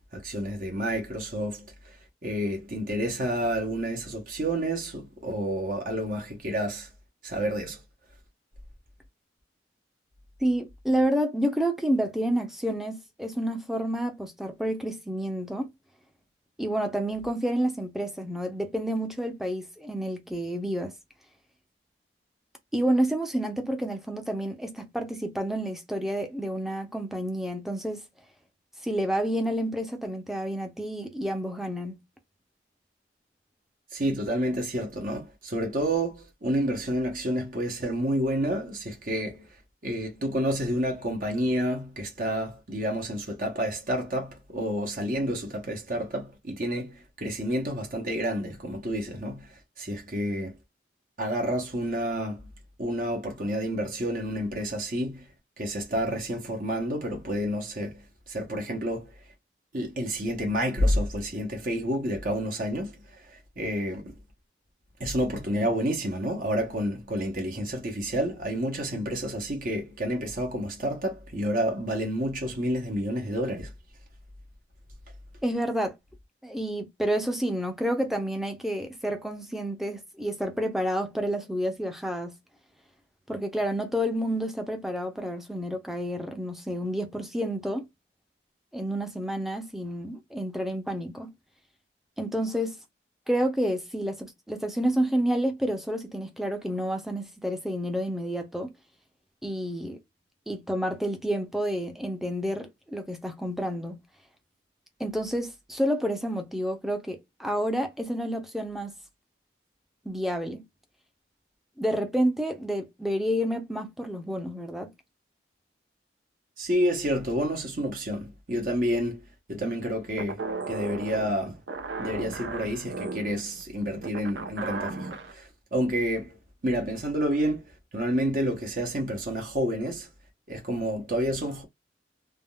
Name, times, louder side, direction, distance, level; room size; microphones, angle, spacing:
voice 1, 0.1-2.0 2.2-6.9 7.2-7.8 33.9-39.5 39.8-50.6 51.2-52.5 52.8-55.3 55.6-59.1 59.7-64.1 65.0-73.7 116.6-119.2 119.5-121.6 122.0-126.4 126.6-127.6 127.9-130.1 130.5-131.6, equal, 50° right, 0.8 m, -29 dB
voice 2, 10.4-15.7 16.6-20.9 22.7-28.0 28.8-32.0 75.4-75.9 76.4-82.4 83.3-87.9 88.7-91.3 92.2-92.8 93.3-98.7 99.4-100.0 100.5-104.0 105.0-108.9 110.0-110.6 111.8-114.9, equal, ahead, 0.6 m, -29 dB
sound 1, 120.2-125.3, right 4 dB, 75° right, 0.6 m, -36 dB
3.5 x 2.4 x 2.2 m
head